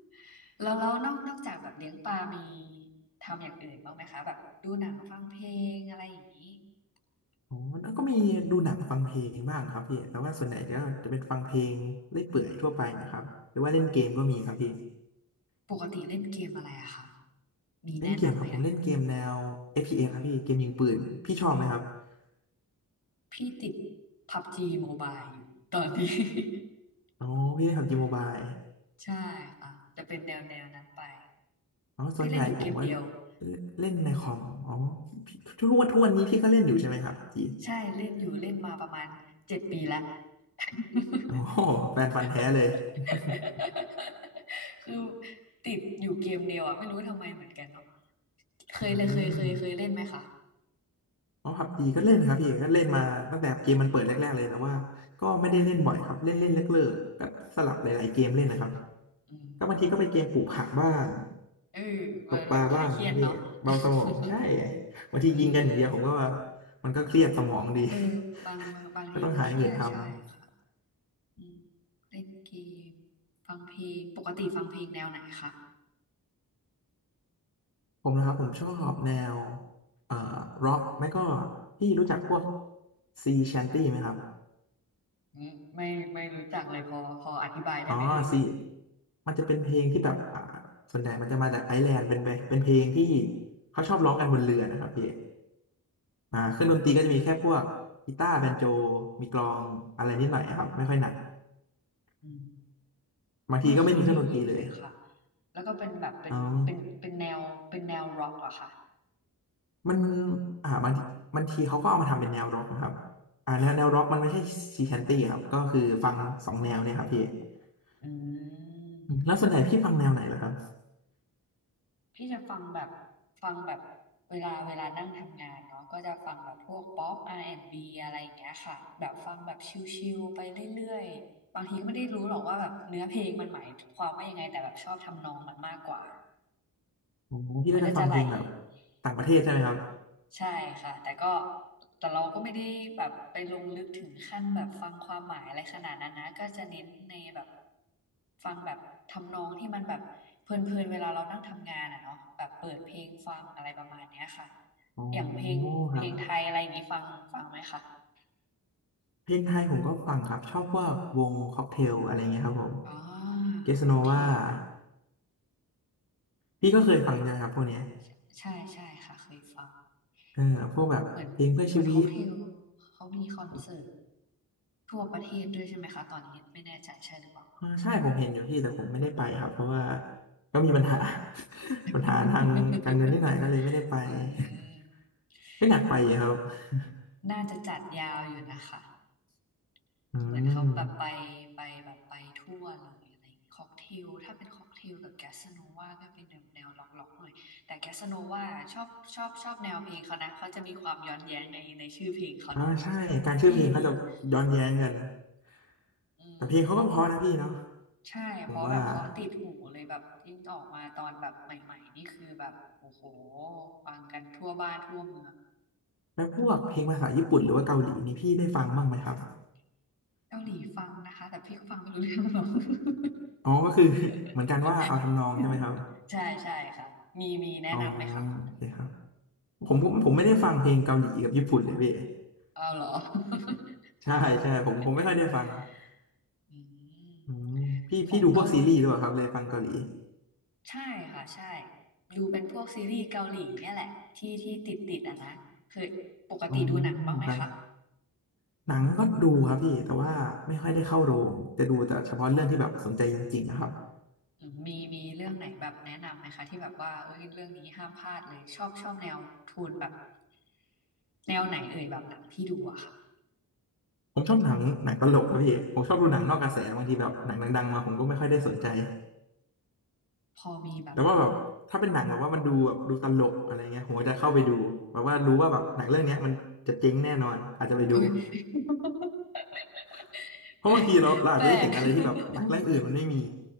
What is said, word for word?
แล้วแล้วนอกนอกจากแบบเลี้ยงปลามีทำอย่างอื่นบ้างไหมคะแบบดูหนังฟังเพลงอะไรอย่างนี้อ๋อแล้วก็มีดูหนังฟังเพลงบ้างครับพี่แต่ว่าส่วนใหญ่ก็จะเป็นฟังเพลงเล่อยเปื่อยทั่วไปนะครับหรือว่าเล่นเกมก็มีครับพี่ปกติเล่นเกมอะไรอะคะมีแนะเล่นเกมครับผมนำไหมอะเล่นเกมแนว เอฟ พี เอส ครับพี่เกมยิงปืนพี่ชอบไหมครับพี่ติดพับจีโมบายอยู่ตอนนี้ อ๋อพี่เล่นพับจีโมบายใช่ค่ะจะเป็นแนวแนวนั้นไปอ๋อส่วนใหญ่พี่เล่นอยู่ผมว่าเกมเดียวเล่นในคอมอ๋อพี่ทุกวันทุกวันนี้พี่ก็เล่นอยู่ใช่ไหมครับจีใช่เล่นอยู่เล่นมาประมาณเจ็ดปีแล้ว โอ้โหแฟนฟันธุ์แท้เลย คือติดอยู่เกมเดียวอะไม่รู้ทำไมเหมือนกันเนาะเคยอืเลยเคยเคยเคยม เล่นไหมคะอ๋อพับจีก็เล่นครับพี่ก็เล่นมาตั้งแต่เกมมันเปิดแรกๆเลยแต่ว่าก็ไม่ได้เล่นบ่อยครับเล่นเล่นเลิกๆก็สลับหลายๆเกมเล่นนะครับอืมก็บางทีก็ไปเกมปลูกผักบ้างเออตกปลามันคลายบ้างพี่เครียดเนาะ เบาสมองใช่บางทียิงกันอย่างเดียวผมก็ว่ามันก็เครียดสมองดี เออบางบาง ก็ต้องหาทีมันก็ใช่อย่างอื่นทใช่ค่ะอืมเล่นเกมฟังเพลงปกติฟังเพลงแนวไหนคะำผมนะครับผมชอบแนวเอ่อร็อกไม่ก็พี่รู้จักพวกซีแชนตี้ไหมครับอืมไม่ไม่รู้จักเลยพอพออธิบายได้อ๋อไหมเอ่ยซีมันจะเป็นเพลงที่แบบอ่าส่วนใหญ่มันจะมาจากไอร์แลนด์เป็นไปเป็นเพลงที่เขาชอบร้องกันบนเรือนะครับพี่ อ่าเครื่องดนตรีก็จะมีแค่พวกกีตาร์แบนโจมีกลองอะไรนิดหน่อยครับไม่ค่อยหนักอืมบางทีไม่เคก็ไม่มีเครื่องดนตรียเลเลยยค่ะแล้วก็เป็นแบบเป็นอ๋อเป็นเป็นแนวเป็นแนวร็อกเหรอคะมันอ่าบางทีบางทีเขาก็เอามาทำเป็นแนวร็อกนะครับอ่าแนวแนวร็อกมันไม่ใช่ซีแคนตี้ครับก็คือฟังสองแนวเนี่ยครับพี่อือืมมแล้วส่วนใหญ่พี่ฟังแนวไหนเหรอครับพี่จะฟังแบบฟังแบบเวลาเวลานั่งทำงานเนาะก็จะฟังแบบพวกป๊อป อาร์ แอนด์ บี อนด์บีอะไรอย่างเงี้ยค่ะแบบฟังแบบชิลๆไปเรื่อยๆบางทีก็ไม่ได้รู้หรอกว่าแบบเนื้อเพลงมันหมายความว่ายังไงแต่แบบชอบทำนองมันมากกว่าโอ้พี่ก็จะฟัมันก็จะไหลงเพลงแบบต่างประเทศใช่ไหมครับใช่ค่ะแต่ก็แต่เราก็ไม่ได้แบบไปลงลึกถึงขั้นแบบฟังความหมายอะไรขนาดนั้นนะก็จะเน้นในแบบฟังแบบทำนองที่มันแบบเพลินๆเวลาเรานั่งทำงานอะเนาะแบบเปิดเพลงฟังอะไรประมาณเนี้ยค่ะอ๋ออย่างเพลงครับเพลงไทยอะไรอย่างงี้ฟังฟังไหมคะเพลงไทยผมก็ฟังครับชอบพวกวงค็อกเทลอะไรเงี้ยครับผมอ๋อเกสโนวาค็อกเทลพี่ก็เคยฟังนะครับพวกเนี้ย ใช่ใช่ค่ะเคยฟังเออพวกแบบเหมือนเพลงเพื่อเหมือนชีวิตค็อกเทลเขามีคอนเสิร์ตทั่วประเทศด้วยใช่ไหมคะตอนนี้ไม่แน่ใจใช่หรือเปล่า อ่าใช่ผมเห็นอยู่ที่แต่ผมไม่ได้ไปครับเพราะว่าก็มีปัญหาปัญหาทางการเงินนิดหน่อยก็เลยไม่ได้ไปอืมก็อยากไปอะครับน่าจะจัดยาวอยู่นะคะอืเหมือนเขาแบบไปมไปแบบไปทั่วเลยอะไรอย่างงี้ค็อกเทลถ้าเป็นค็อกเทลกับแกสโนวาก็เป็นแนวแนวล็อกๆหน่อยแต่แกสโนวาชอบชอบชอบแนวเพลงเขานะเขาจะมีความย้อนแย้งในในชื่อเพลงเขาอ่าเนาะใช่การชื่อเพลงเขาจะย้อนแย้งกันอืแต่เพลงเขาก็เพมราะนะพี่เนาะใช่เพราะแบผมว่าบเพราะติดหูเลยแบบยิ่งออกมาตอนแบบใหม่ๆนี่คือแบบโอ้โหฟังกันทั่วบ้านทั่วเมือง แล้วพวกเพลงภาษาญี่ปุ่นหรือว่าเกาหลีนี่พี่ได้ฟังบ้างไหมครับเกาหลีฟังนะคะแต่พี่ก็ฟังไม่รู้เรื่องหรอก อ๋อก็คือเหมือนกันว่าเอาทำนองใช่ไหมครับ ใช่ใช่ค่ะมีมีแนะอ๋อนำไหมคะโอเคครับผมผมผมไม่ได้ฟังเพลงเกาหลีกับญี่ปุ่นเลยพี่เอาเหรอ ใช่ใช่ผมผมไม่ค่อยได้ฟัง อืมอืมพี่ขพี่ดูพวกซีองเกาหลีรีส์ด้วยเหรอครับเลยฟังเกาหลีใช่ค่ะใช่ดูเป็นพวกซีรีส์เกาหลีเนี่ยแหละที่ที่ติดติดอ่ะนะเคยปกอ๋อติดูหนังบ้างไหมครับคะหนังก็ดูครับพี่แต่ว่าไม่ค่อยได้เข้าโรงจะดูแต่เฉพาะเรื่องที่แบบสนใจจริงๆนะครับอืมมีมีเรื่องไหนแบบแนะนำไหมคะที่แบบว่าเอ้ยเรื่องนี้ห้ามพลาดเลยชอบชอบแนวทูนแบบแนวไหนเอ่ยแบบหนังที่ดูอะค่ะผมชอบหนังหนังตลกครับพี่ผมชอบดูหนังนอกกระแสบางทีแบบหนังดังๆมาผมก็ไม่ค่อยได้สนใจพอมีแบบ แต่ว่าแบบถ้าเป็นหนังแบบว่ามันดูแบบดูตลกอะไรเงี้ยผมก็จะเข้าไปดูแบบว่ารู้ว่าแบบหนังเรื่องเนี้ยมันจะเจ๊งแน่นอนอาจจะไปดู เอ้ย เพราะบางทีเราเรา อาจจะได้แปลก เห็นอะไรที่แบบหนังเรื่องอื่นมันไม่มี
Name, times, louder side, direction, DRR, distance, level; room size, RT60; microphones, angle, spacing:
voice 1, 0.1-2.9 3.2-6.6 15.7-17.1 17.8-18.7 23.3-23.8 24.3-25.5 25.7-26.6 29.0-31.2 32.2-33.1 37.6-39.2 39.5-40.2 40.6-41.3 42.2-42.5 43.1-47.8 48.7-50.3 59.3-59.7 61.7-63.4 63.7-64.3 64.6-64.7 65.3-65.9 67.9-70.5 71.4-71.6 72.1-73.0 73.5-75.6 85.3-88.2 102.2-102.5 103.6-104.9 105.5-108.7 118.0-119.1 122.1-122.9 123.4-123.8 124.3-131.2 131.5-136.2 137.7-138.5 140.3-141.5 142.0-147.5 148.4-148.8 149.1-150.0 150.5-154.5 155.1-157.8 162.9-164.5 168.3-169.7 171.1-171.4 171.8-172.6 173.0-173.9 174.9-177.5 181.9-183.1 183.6-183.7 184.1-184.8 185.3-185.6 187.2-188.9 190.3-192.9 193.2-202.7 203.5-203.9 206.2-206.6 208.0-212.5 212.8-215.3 220.3-223.1 224.8-224.9 225.3-225.6 226.1-228.2 232.6-233.7 236.5-237.3 237.6-237.8 238.1-238.6 240.6-241.7 242.1-245.4 245.7-245.9 246.3-247.5 254.4-259.9 261.3-262.9 270.4-271.0 277.9-282.3, left 2 dB, 75° left, 7 dB, 5.3 m, -37 dB
voice 2, 7.5-14.8 18.0-21.9 27.2-28.6 32.0-33.0 33.4-37.6 41.3-43.4 49.0-49.6 51.4-58.8 59.6-61.3 62.3-66.5 66.8-68.0 68.6-68.7 69.1-70.1 78.0-79.6 80.1-81.5 81.8-82.5 83.2-84.2 87.9-88.6 89.3-90.6 90.9-93.4 93.7-95.2 96.3-97.7 98.1-101.2 103.5-104.7 106.3-106.7 109.8-113.0 113.5-117.3 119.1-120.6 137.3-138.4 139.0-139.8 155.0-156.2 159.3-162.8 163.7-164.6 166.6-167.9 170.4-171.1 171.4-172.1 177.6-180.0 180.5-184.5 185.6-186.9 190.1-190.9 202.6-205.1 206.4-207.6 208.5-209.1 216.2-219.3 223.4-225.8 227.7-228.9 229.6-232.1 234.0-235.7 237.3-239.9 246.5-247.5 248.7-253.7 264.2-268.9 271.0-271.4 271.7-278.1 279.9-280.0 280.6-283.3, left 2 dB, 55° left, 2 dB, 2.4 m, -27 dB
28.0 x 25.5 x 6.8 m, 0.85 s
wide cardioid pair, 60°, 38 cm